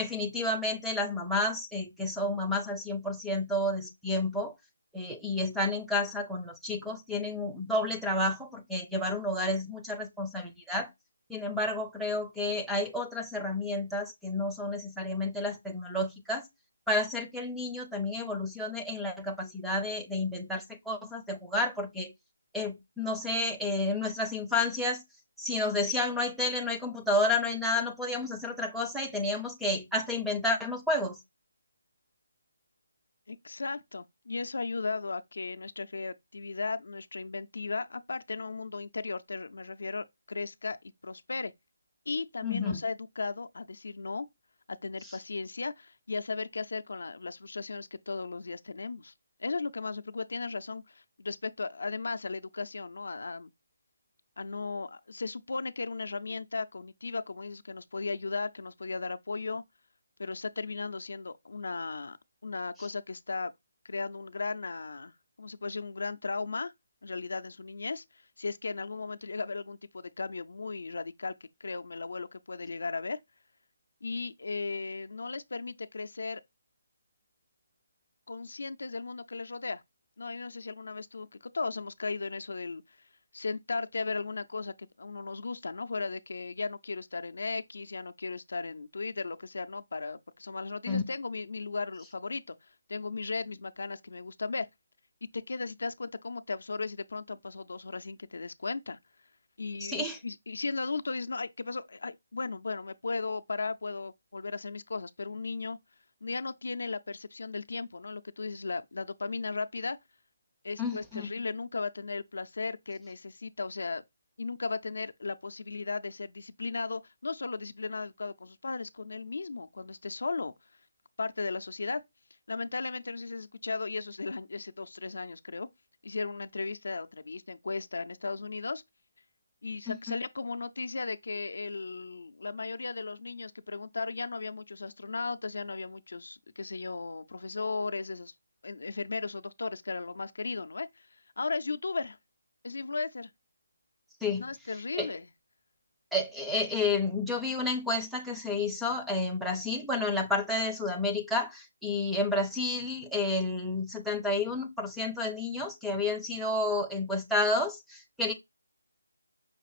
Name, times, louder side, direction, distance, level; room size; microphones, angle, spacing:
voice 1, 0.0-4.5 4.9-10.9 11.3-16.4 16.9-22.1 22.5-25.0 25.4-31.2 42.4-42.8 90.9-91.0 99.8-100.2 110.8-111.3 129.9-130.0 144.2-144.5 145.0-145.1 146.1-158.3, left 2 dB, ahead, 0.5 m, -30 dB
voice 2, 33.3-40.8 41.0-41.5 42.1-44.3 44.7-49.1 49.4-53.5 54.4-59.6 60.2-62.2 62.4-63.5 63.8-65.1 65.4-66.7 67.0-71.3 71.6-73.2 74.0-76.4 78.3-79.8 80.2-82.8 83.3-92.6 92.9-94.7 95.3-99.0 99.6-105.8 106.2-110.0 110.6-114.0 114.4-120.5 121.2-122.0 122.5-125.7 126.0-128.8 129.6-138.3 138.6-141.1 141.4-142.2 142.6-143.3 144.4-145.3, left 4 dB, 70° left, 0.4 m, -36 dB
5.7 x 2.5 x 3.2 m
figure-of-eight pair, 170°, 0 cm